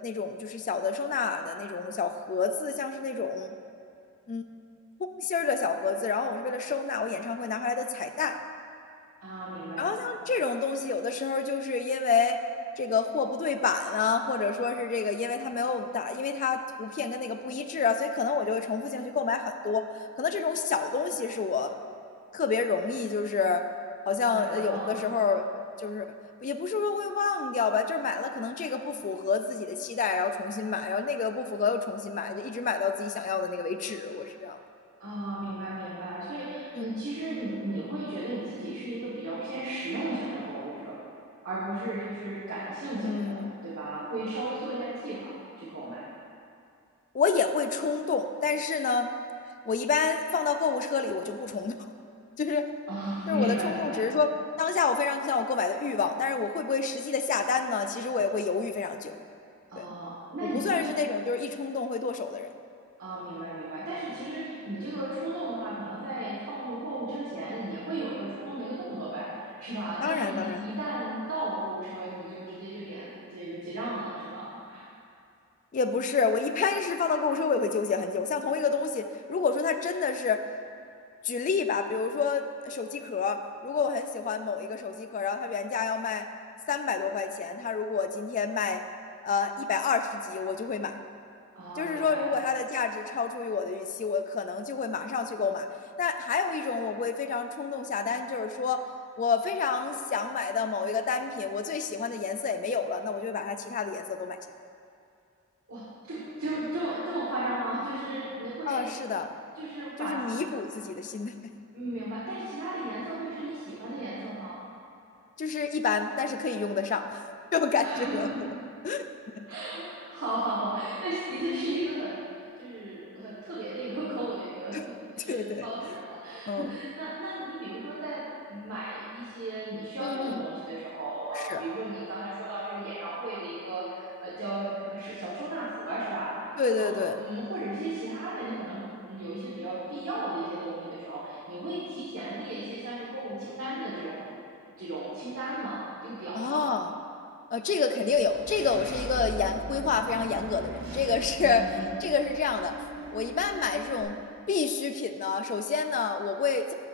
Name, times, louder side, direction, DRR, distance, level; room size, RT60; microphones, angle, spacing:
voice 1, 0.0-3.5 4.3-4.4 5.0-8.4 9.8-12.4 12.8-21.8 22.3-23.7 24.1-25.5 25.8-26.1 26.4-34.6 36.8-36.9 43.0-43.5 47.1-49.1 49.7-51.8 52.4-52.7 53.3-54.3 54.6-59.1 59.8-59.9 60.4-62.5 70.0-70.7 75.7-80.4 81.2-86.3 86.7-88.8 89.2-91.0 91.8-95.7 96.0-98.8 99.2-104.4 108.7-109.3 110.0-111.5 115.4-117.2 117.5-118.3 118.8-119.0 119.4-119.5 124.7-124.9 125.2-125.9 126.5-126.8 130.0-130.4 131.3-131.6 136.6-137.2 146.3-146.9 147.5-151.7 152.0-152.8 153.1-154.2 154.5-156.7, left 5 dB, 40° left, 9 dB, 0.3 m, -29 dB
voice 2, 9.2-10.0 24.3-25.2 34.2-34.3 35.0-41.0 41.4-46.0 52.9-54.0 59.7-60.9 63.0-74.9 91.5-92.3 105.7-108.8 109.5-110.2 111.7-114.6 117.8-118.1 119.5-122.2 122.6-128.2 128.5-136.5 136.8-144.2 144.8-146.6 151.4-151.8, right 1 dB, 75° right, -10 dB, 1.4 m, -35 dB
Engine / Mechanisms, 148.1-154.0, right 1 dB, 50° right, 1.3 m, -40 dB
12.5 x 4.7 x 2.5 m, 2.5 s
head